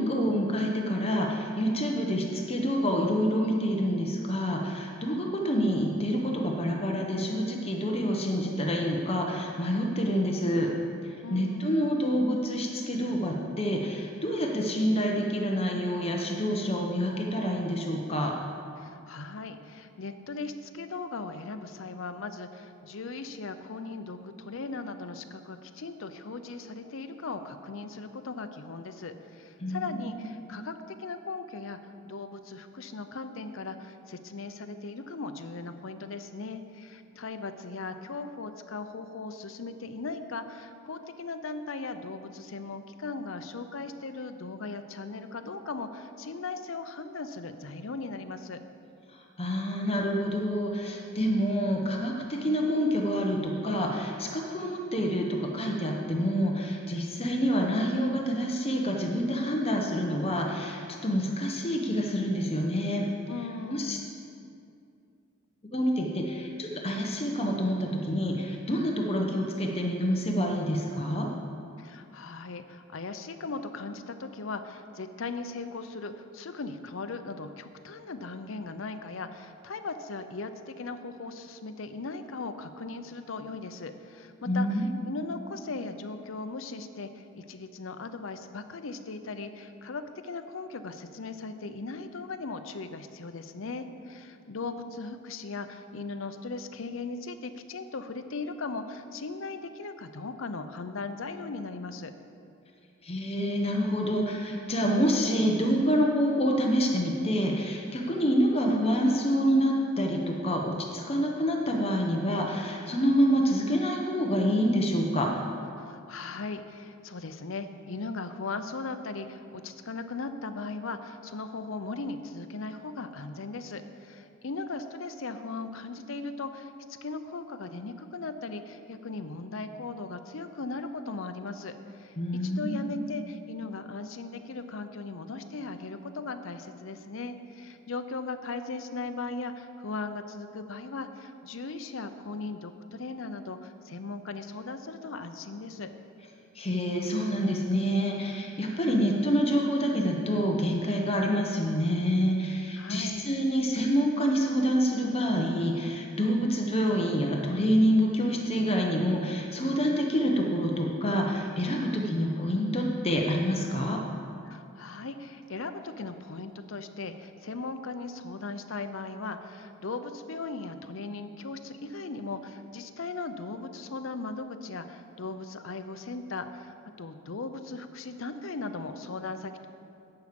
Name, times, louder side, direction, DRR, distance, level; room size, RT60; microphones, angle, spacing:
voice 1, 0.0-10.7 11.3-18.3 29.6-30.3 49.4-63.0 63.7-64.0 65.7-71.3 84.5-84.9 103.0-115.5 132.2-133.1 146.5-164.0, equal, 30° left, 1 dB, 1.0 m, -27 dB
voice 2, 11.2-11.9 18.8-48.6 63.3-64.1 71.8-102.1 115.8-126.7 127.0-132.1 132.4-145.9 152.8-153.3 164.5-179.7, left 3 dB, 70° left, 9 dB, 0.6 m, -38 dB
11.5 x 8.2 x 5.2 m, 2.5 s
head